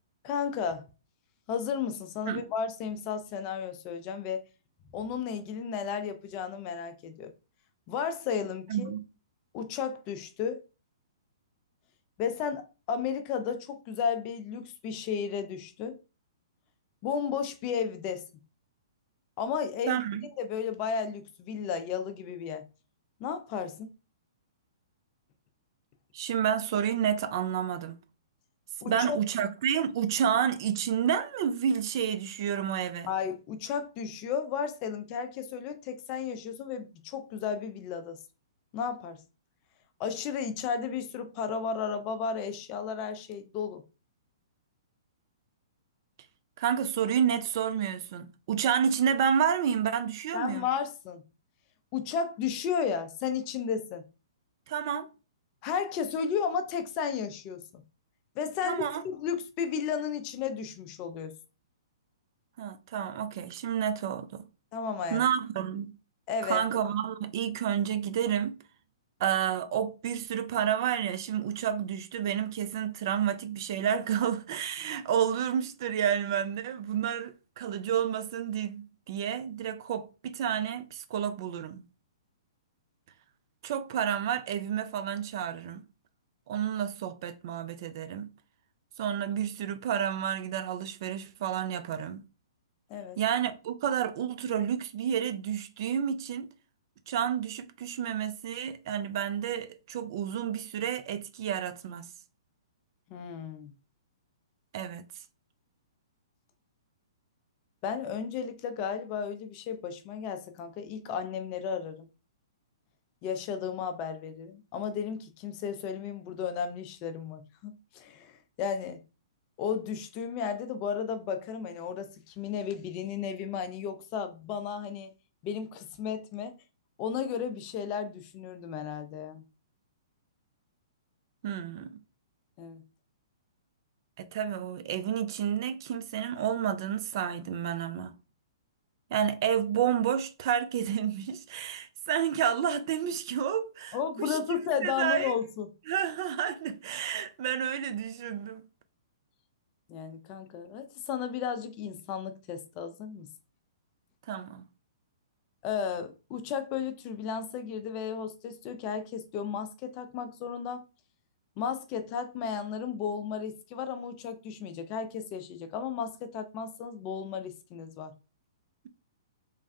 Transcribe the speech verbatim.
Kanka, hazır mısın? Sana Hı, bir varsayımsal senaryo söyleyeceğim ve onunla ilgili neler yapacağını merak ediyorum. Varsayalım ki tamam. uçak düştü ve sen Amerika'da çok güzel bir lüks bir şehire düştün. Bomboş bir evdesin. Ama ev Tamam. değil de böyle bayağı lüks villa, yalı gibi bir yer. Ne yaparsın? Şimdi ben soruyu net anlamadım. Ben Uçak, uçaktayım. Uçağın içinden mi fil şeye düşüyorum o eve? ay uçak düşüyor. Varsayalım ki herkes ölüyor. Tek sen yaşıyorsun ve çok güzel bir villadasın. Ne yaparsın? Aşırı içeride bir sürü para var, araba var, eşyalar her şey dolu. Kanka soruyu net sormuyorsun. Uçağın içinde ben var mıyım? Ben düşüyor Sen muyum? varsın. Uçak düşüyor ya, sen içindesin. Tamam. Herkes ölüyor ama tek sen yaşıyorsun. Ve sen de Tamam. çok lüks bir villanın içine düşmüş oluyorsun. Ha, tamam okey. Şimdi net oldu. Tamam Ne hayatım. yaparım? Evet. Kanka vallahi ilk önce giderim. Ee, o bir sürü para var ya, şimdi uçak düştü, benim kesin travmatik bir şeyler kal olurmuştur yani bende. Bunlar kalıcı olmasın di- diye direkt hop bir tane psikolog bulurum. Çok param var, evime falan çağırırım. Onunla sohbet muhabbet ederim. Sonra bir sürü param var, gider alışveriş falan yaparım. Evet. Yani o kadar ultra lüks bir yere düştüğüm için uçağın düşüp düşmemesi yani bende çok uzun bir süre etki yaratmaz. Hmm. Evet. Ben öncelikle galiba öyle bir şey başıma gelse kanka ilk annemleri ararım. Yaşadığımı haber veririm. Ama derim ki kimseye söylemeyin, burada önemli işlerim var. Yani o düştüğüm yerde de bu arada bakarım hani orası kimin evi, birinin evi mi, hani yoksa bana hani benim kısmet mi, ona göre bir şeyler düşünürdüm herhalde ya. Hmm. Evet. E tabii o evin içinde kimsenin olmadığını saydım ben ama. Yani ev bomboş, terk edilmiş. Sanki Allah demiş ki hop O kuş burası gibi sedanın sedayı. olsun. Aynen. Ben öyle düşündüm. Yani kanka hadi sana birazcık insanlık testi, hazır mısın? Tamam. Ee, Uçak böyle türbülansa girdi ve hostes diyor ki herkes diyor maske takmak zorunda. Maske takmayanların boğulma riski var ama uçak düşmeyecek. Herkes yaşayacak ama maske takmazsanız boğulma riskiniz var.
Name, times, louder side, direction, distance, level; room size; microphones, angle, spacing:
voice 1, 0.2-0.8 1.5-4.4 4.9-7.3 7.9-8.9 9.5-10.6 12.2-16.0 17.0-18.2 19.4-20.0 20.4-22.6 23.2-23.9 28.8-29.2 33.1-38.2 38.7-39.2 40.0-43.8 50.3-51.2 51.9-54.1 55.6-57.8 58.4-61.3 64.7-65.2 66.3-66.7 92.9-93.2 103.1-103.7 107.8-112.0 113.2-119.0 119.6-125.1 125.4-126.5 127.0-129.4 132.6-132.8 143.9-145.7 149.9-153.3 155.6-160.8 161.6-168.1, left 7 dB, 35° left, 0.5 m, -33 dB
voice 2, 8.7-9.0 19.9-20.2 26.1-28.0 28.8-33.1 46.6-50.7 54.7-55.1 58.6-59.0 62.6-64.4 65.1-65.9 66.4-68.5 69.2-81.8 83.6-85.8 86.5-88.3 89.0-92.2 93.2-96.5 97.1-102.1 104.7-105.0 131.4-132.0 134.2-138.1 139.1-145.3 145.9-148.6 154.3-154.6, right 9 dB, 50° right, 0.4 m, -30 dB
3.2 x 2.2 x 2.6 m
hypercardioid pair, 125°, 3 cm